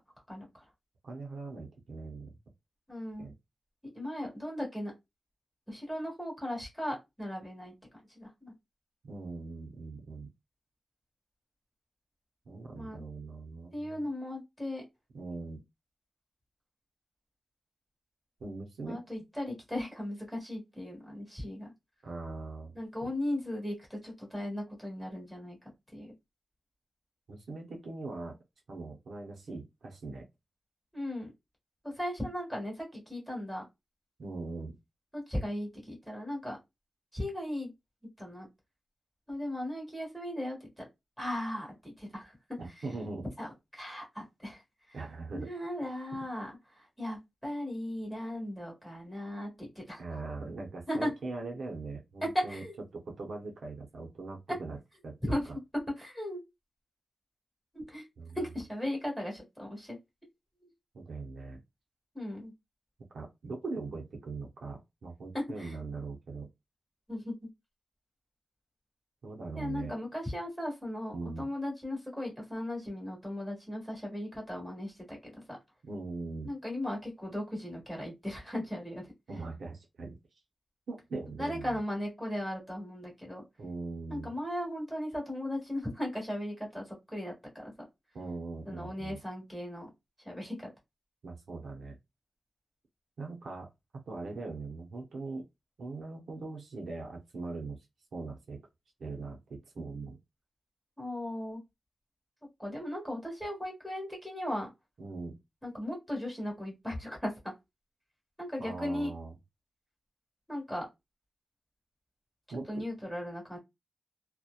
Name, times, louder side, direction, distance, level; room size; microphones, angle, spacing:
voice 1, 0.3-0.6 2.9-3.3 3.9-4.9 5.7-7.7 8.1-8.5 12.7-13.0 13.7-14.8 18.8-21.7 22.7-25.6 25.9-26.1 30.9-31.3 31.8-33.7 35.1-36.6 37.1-37.7 38.2-38.5 39.3-40.9 41.2-42.4 42.7-42.9 43.4-44.6 44.9-45.0 45.3-50.0 50.9-51.1 52.3-52.7 55.2-55.4 56.0-56.4 57.7-58.0 58.3-60.0 60.6-60.7 62.1-62.5 65.5-65.8 67.1-67.3 69.5-75.3 76.4-79.1 81.4-83.4 84.1-87.7 88.6-89.9 90.2-90.7 101.0-101.6 102.6-104.7 105.6-107.3 108.4-109.1 110.5-110.9 112.7-113.6, left 1 dB, ahead, 1.3 m, -37 dB
voice 2, 1.0-2.3 3.2-3.3 9.0-10.3 12.5-14.0 15.1-15.6 18.4-19.0 22.0-22.8 27.3-28.4 28.7-30.3 34.2-34.7 42.6-43.2 44.9-45.5 50.0-52.6 52.9-54.8 55.0-55.4 58.2-58.4 60.9-61.6 63.1-66.5 69.2-69.9 71.1-71.5 75.8-76.5 79.3-80.2 80.9-81.8 83.6-84.3 88.1-89.2 91.2-92.0 93.2-93.7 94.1-95.5 95.8-97.8 98.1-98.6 99.0-100.2 105.0-105.4 108.6-109.3 112.5-112.8, right 3 dB, 70° right, 0.6 m, -41 dB
2.7 x 2.1 x 2.2 m
wide cardioid pair, 145°, 0 cm